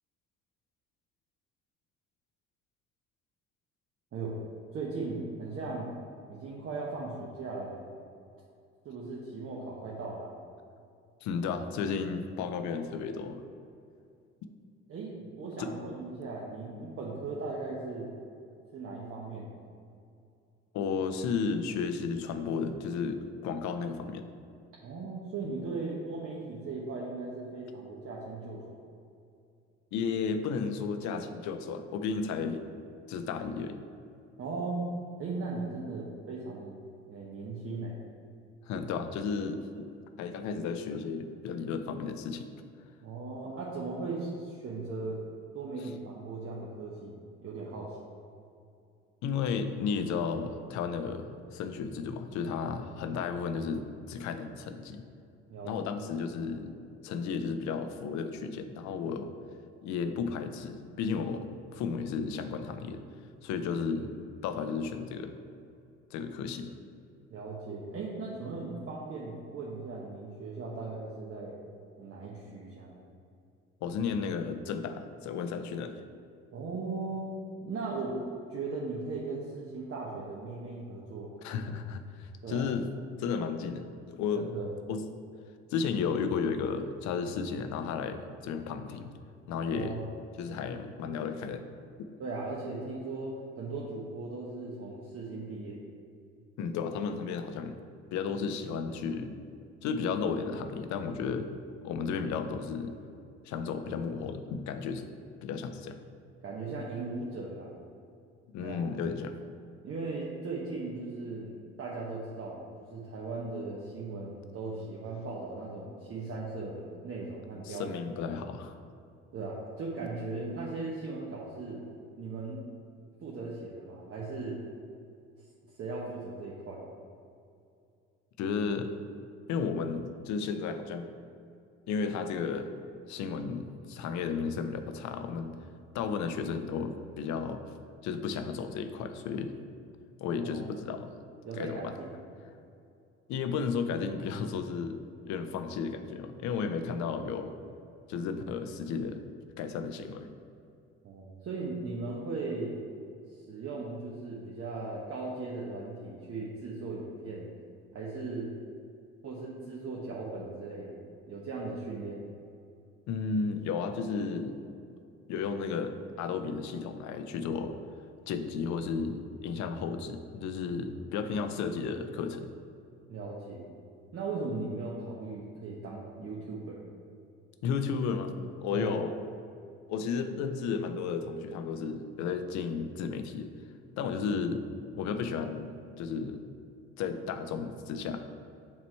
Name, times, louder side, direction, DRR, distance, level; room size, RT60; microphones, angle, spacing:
voice 1, 4.7-5.9 6.3-7.8 8.8-10.3 14.9-18.1 18.7-19.5 24.8-28.8 34.4-34.8 35.2-38.0 43.0-45.2 45.5-47.2 47.4-48.0 55.5-55.7 67.3-71.6 72.0-72.9 76.5-77.3 77.6-78.2 78.5-81.4 82.4-82.7 84.3-84.7 89.6-90.0 92.2-95.9 106.4-107.7 108.6-108.9 109.8-117.9 119.3-121.8 122.2-122.6 123.2-124.6 125.8-126.8 140.4-140.7 141.4-142.2 151.0-152.8 153.5-157.5 157.9-158.5 159.2-161.0 161.3-162.3 173.1-173.6 174.1-176.8 178.7-179.0, right 3 dB, 45° right, -4 dB, 1.0 m, -38 dB
voice 2, 11.2-13.4 15.6-15.7 20.7-24.3 29.9-32.6 33.1-33.8 38.7-39.6 40.2-42.5 49.2-55.0 55.6-56.7 57.0-59.3 59.8-63.0 63.4-64.1 64.4-65.3 66.1-66.7 73.8-76.0 81.4-82.9 83.2-84.5 84.9-85.0 85.7-89.1 89.5-89.9 90.4-91.6 92.0-92.1 96.6-97.8 98.1-99.4 99.8-101.5 101.8-102.9 103.4-105.1 105.4-106.0 108.5-109.3 117.6-118.7 128.4-128.9 129.5-131.1 131.9-132.7 133.1-135.5 135.9-137.6 138.0-139.6 140.2-141.1 141.5-141.9 143.3-145.0 145.2-147.5 148.1-149.2 149.6-150.3 163.1-164.6 165.3-167.7 168.3-172.5 177.6-179.1 179.9-183.5 184.0-184.6 185.0-186.4 187.0-188.2, left 5 dB, 60° left, 8 dB, 0.6 m, -33 dB
7.5 x 3.0 x 4.4 m, 2.5 s
hypercardioid pair, 55°, 33 cm